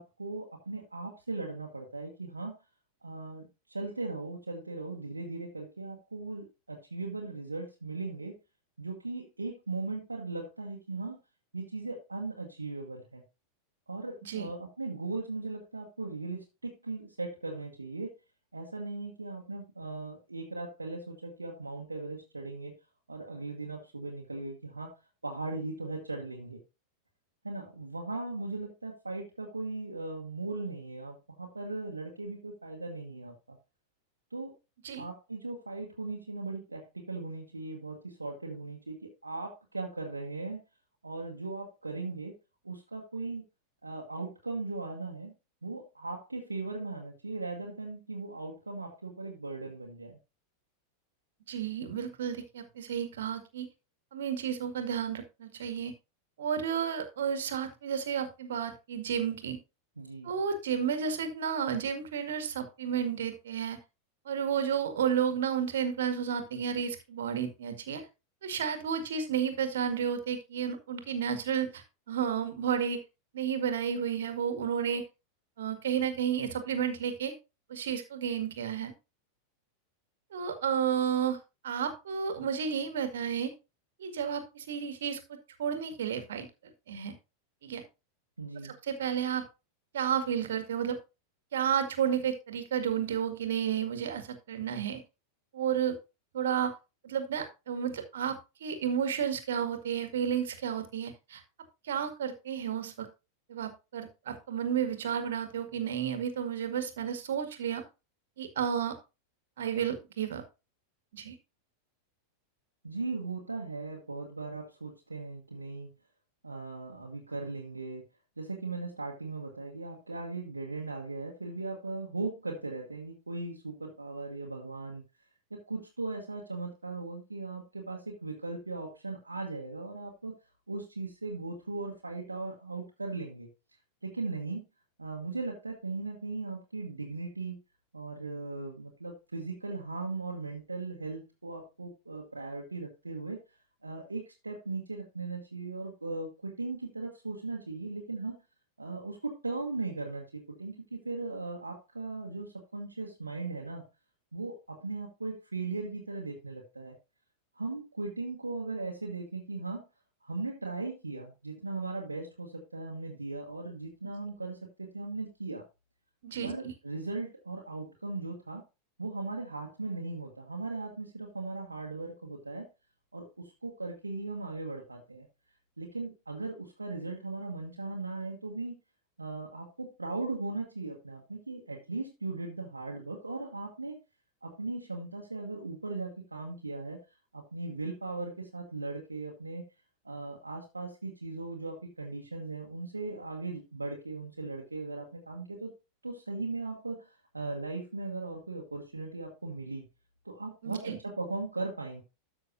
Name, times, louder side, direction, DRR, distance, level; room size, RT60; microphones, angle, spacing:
voice 1, 0.0-2.5 3.0-8.4 8.8-11.2 11.5-13.2 13.9-18.1 18.5-22.7 23.1-24.9 25.2-26.6 27.4-33.6 34.3-34.5 34.9-40.6 41.0-42.3 42.6-43.4 43.8-45.3 45.6-50.2 60.0-60.3 88.4-88.7 112.8-115.9 116.4-118.0 118.4-125.0 125.5-130.3 130.7-133.5 134.0-134.6 135.0-137.6 137.9-143.4 143.8-148.4 148.8-153.9 154.3-157.0 157.5-159.8 160.2-165.6 166.4-168.6 169.0-172.7 173.1-175.3 175.8-178.8 179.2-184.0 184.4-187.0 187.3-189.7 190.0-195.7 196.0-199.9 200.2-202.0, right 3 dB, 80° right, 1 dB, 1.4 m, -38 dB
voice 2, 51.5-53.7 54.1-55.9 56.4-59.6 60.2-63.8 64.3-68.0 68.4-73.0 73.3-75.0 75.6-77.3 77.7-78.9 80.3-81.4 81.6-83.5 84.0-86.5 86.9-87.1 87.6-87.8 88.6-89.4 89.9-91.0 91.5-95.0 95.5-96.0 96.3-96.7 97.0-101.4 101.8-103.1 103.5-107.8 108.4-109.0 109.6-110.4 111.1-111.3 166.2-166.7 200.6-201.0, right 8 dB, 60° right, 8 dB, 1.9 m, -32 dB
13.0 x 6.2 x 2.7 m, 0.27 s
figure-of-eight pair, 90°, 0 cm